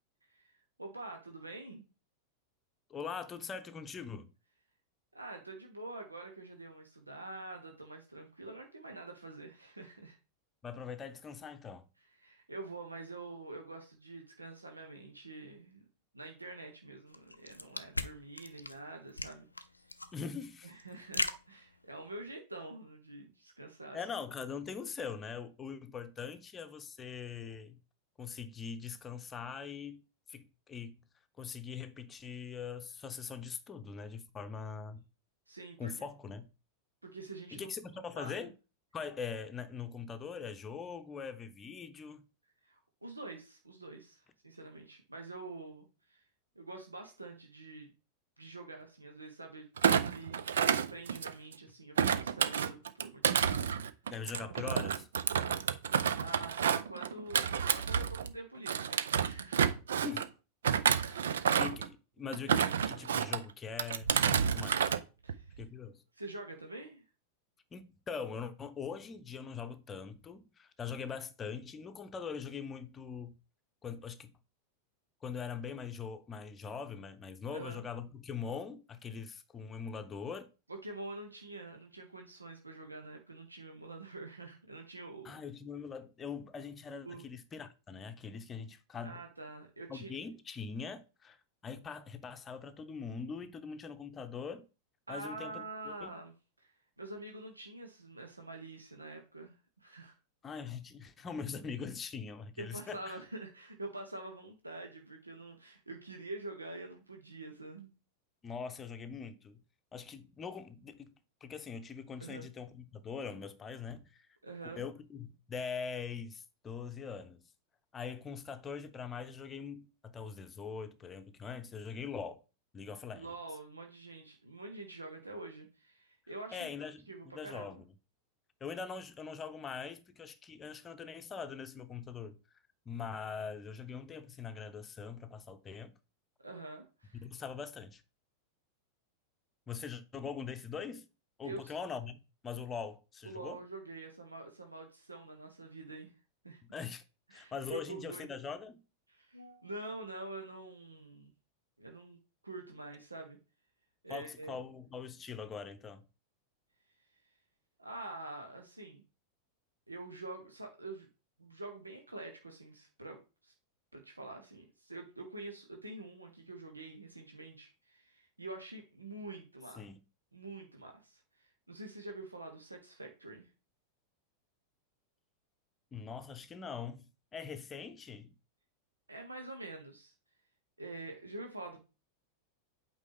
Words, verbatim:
Opa, tudo bem? Olá, tudo certo contigo? Ah, eu tô de boa agora que eu já dei uma estudada, tô mais tranquilo, agora não tem mais nada a fazer. Vai aproveitar e descansar então. Eu vou, mas eu, eu gosto de descansar minha mente na internet mesmo. É, não é dormir nem nada, sabe? É o meu jeitão de É, descansar. não, cada um tem o seu, né? O, o importante é você conseguir descansar e, fi- e conseguir repetir a sua sessão de estudo, né? De forma Sim, com porque, foco, né? porque se a E o gente que que não. você costuma Ah, fazer? Qual é, é, né, no computador? É jogo? É ver vídeo? os dois, os dois, sinceramente. Mas eu, eu gosto bastante de, de jogar, assim, às vezes, sabe? Me, me prende na mente, assim, eu fico distraído por muito tempo. Deve jogar por horas? Ah, quando, quando eu tô com tempo livre mesmo. E o que- mas e o que, que tipo de jogo que é? Como é? Fiquei curioso. Você joga também? Então, eu não- hoje em dia eu não jogo tanto. Já joguei bastante. No computador eu joguei muito. Quando, acho que quando eu era bem mais, jo, mais jovem, mais, mais novo, eu Aham. jogava Pokémon, aqueles com um emulador. Pokémon eu não tinha, não tinha condições pra jogar na época, eu não tinha o emulador. Eu não tinha o, Ah, eu tinha um emulador. Eu, a gente era o- daqueles pirata, né? Aqueles que a gente. Cada, Ah, tá. Eu tinha. alguém tinha, aí pa- repassava pra todo mundo e todo mundo tinha no computador. Mas um tempo depois. Ah! Meus amigos não tinham essa essa malícia na época. Ai, a gente, os meus amigos tinham Eu aqueles. passava, eu passava vontade, porque eu não, eu queria jogar e eu não podia, sabe? Nossa, eu joguei muito. Acho que no, porque assim, eu tive condições de Aham, ter um computador, meus pais, né? aham. Eu com dez, doze anos. Aí com os catorze para mais eu joguei até os dezoito, por exemplo, que antes eu joguei LoL, League of Legends. LOL, um monte de gente, um monte de gente joga até hoje. Eu acho É, ainda, cansativo pra ainda caramba. jogo. Eu ainda não, eu não jogo mais porque eu acho que eu acho que eu não tenho nem instalado nesse meu computador. Mas eu joguei um tempo assim na graduação para passar o tempo. Aham. E eu gostava bastante. Você jogou algum desses dois? O Eu, Pokémon não, né? Mas o LoL, você o LOL eu jogou? joguei, essa, ma- essa maldição da nossa vida aí. Mas hoje em Jogo dia você ainda muito. joga? Não, não, eu não. Eu não curto mais, sabe? Qual, que- É, qual, qual o estilo agora, então? ah, assim, eu jogo. sa- Eu jogo bem eclético, assim, pra, pra te falar, assim. Eu, eu conheço. Eu tenho um aqui que eu joguei recentemente e eu achei muito massa. Sim. Muito massa. Não sei se você já viu falar do Satisfactory. Nossa, acho que não. É recente? É mais ou menos. É, já ouviu falar do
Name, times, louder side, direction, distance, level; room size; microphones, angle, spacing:
voice 1, 0.3-1.9 5.1-10.2 12.2-15.8 16.1-19.5 20.6-24.0 35.5-35.9 37.0-37.7 38.2-38.5 42.6-46.2 46.5-47.9 48.4-49.7 50.0-53.5 56.2-59.8 65.2-65.6 66.1-67.0 77.5-77.8 80.7-85.4 87.0-87.2 89.0-90.1 95.1-96.7 97.0-100.2 102.6-107.9 112.2-112.5 114.4-114.8 123.2-126.7 127.1-127.8 136.4-137.2 141.4-141.7 143.2-146.1 146.4-146.6 147.3-148.3 149.1-151.3 151.8-152.2 152.4-153.4 154.0-154.6 157.8-159.0 159.9-161.1 161.4-163.5 163.9-169.8 170.3-173.5 179.1-180.1 180.8-181.8, right 2 dB, 80° right, 1.0 m, -46 dB
voice 2, 2.9-4.3 10.6-11.9 20.1-20.7 23.9-27.8 28.2-30.0 30.3-31.0 31.4-35.0 35.8-36.5 37.5-38.5 38.9-42.2 54.1-55.1 60.0-60.3 61.0-61.2 61.6-64.9 65.6-66.0 67.7-73.4 73.8-74.3 75.2-80.5 85.2-89.2 89.9-91.4 91.6-94.7 95.1-96.1 100.4-103.2 108.4-109.6 109.9-111.2 111.4-114.3 114.8-117.5 117.9-122.4 122.7-123.3 126.5-127.8 128.6-132.4 132.9-135.9 137.1-138.0 139.7-141.1 141.4-143.6 146.6-147.0 147.3-148.8 154.1-156.0 169.8-170.0 175.9-178.3, left 6 dB, 20° left, 0.8 m, -42 dB
sound 1, 17.1-22.3, left 2 dB, 80° left, 0.4 m, -39 dB
Thump thud, 49.8-51.5 52.0-58.3 58.7-60.3 60.6-61.9 62.3-63.4 63.8-65.0 65.3-65.6, right 7 dB, 65° right, 0.4 m, -30 dB
8.4 x 4.5 x 3.5 m
figure-of-eight pair, 90°, 0 cm